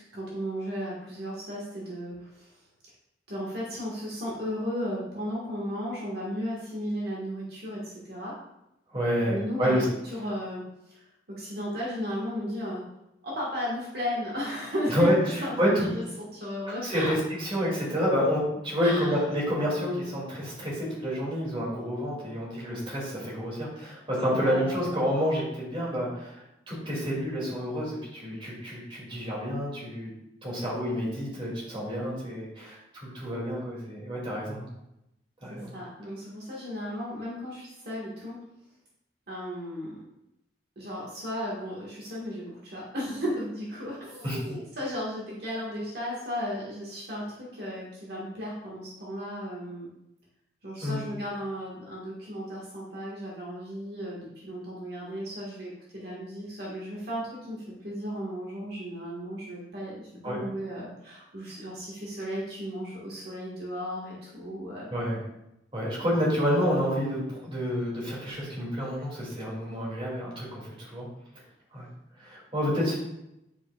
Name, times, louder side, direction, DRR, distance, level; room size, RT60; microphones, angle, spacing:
voice 1, 0.0-2.6 3.3-8.3 9.2-9.8 10.1-12.8 13.2-15.1 15.4-17.2 18.8-19.2 24.3-24.9 35.5-38.4 39.3-40.0 40.7-49.9 50.6-64.9, equal, 60° right, -5 dB, 1.5 m, -35 dB
voice 2, 8.9-9.9 14.9-15.9 16.7-30.1 30.4-34.7 35.4-35.7 44.2-44.5 50.8-51.0 60.2-60.4 64.9-65.2 65.7-71.1 71.7-71.9 72.2-73.0, equal, 30° right, -5 dB, 2.4 m, -29 dB
9.4 x 5.0 x 2.3 m, 0.85 s
head